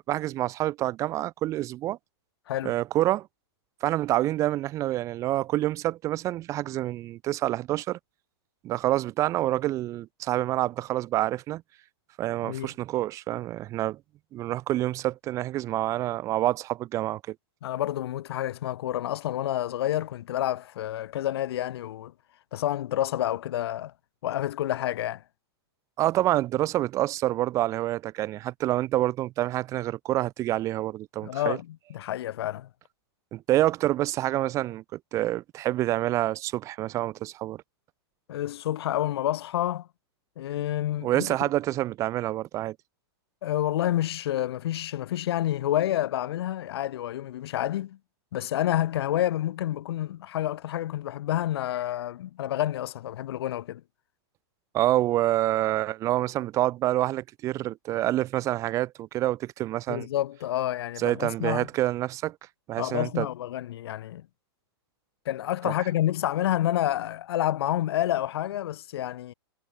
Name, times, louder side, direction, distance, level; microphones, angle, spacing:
voice 1, 0.0-2.0 2.6-3.3 3.8-8.0 8.6-11.6 12.2-14.0 14.3-17.3 26.0-31.6 33.3-37.6 41.0-42.8 54.7-60.1 61.0-62.4 62.7-63.3, right 15 dB, 25° right, 0.6 m, -27 dB
voice 2, 17.6-22.1 22.5-23.9 24.2-25.2 31.2-32.7 38.3-39.9 40.4-41.5 43.4-48.0 48.3-53.8 59.9-61.7 62.8-64.3 65.3-69.3, left 13 dB, 70° left, 0.5 m, -29 dB
hypercardioid pair, 155°, 14 cm